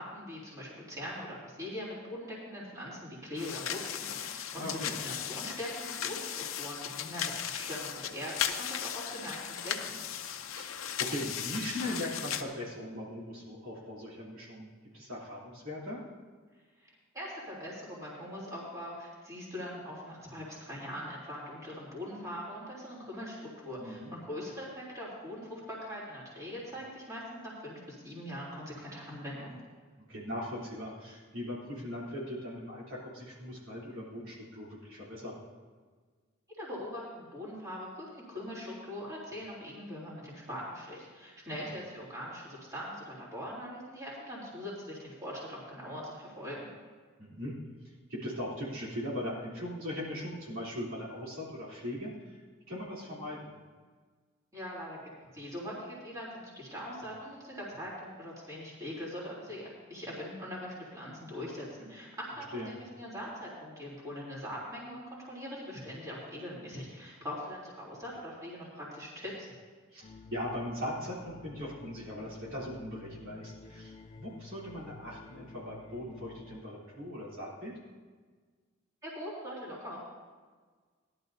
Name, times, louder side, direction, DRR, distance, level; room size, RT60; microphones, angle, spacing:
voice 1, 0.0-10.0 16.8-29.6 36.6-46.7 54.5-55.0 55.3-69.5 79.0-80.0, equal, 15° right, -6 dB, 3.3 m, -42 dB
sound 1, 3.4-12.4, left 9 dB, 75° left, 0.7 m, -37 dB
voice 2, 4.6-4.9 10.5-14.7 14.9-16.0 23.8-24.2 30.1-35.4 41.5-41.7 47.2-47.5 48.1-52.4 52.7-53.5 62.5-62.7 69.9-77.7, left 1 dB, 70° right, -5 dB, 3.3 m, -39 dB
sound 2, 70.0-76.6, left 4 dB, 30° left, 0.3 m, -51 dB
18.0 x 11.5 x 2.7 m, 1.5 s
head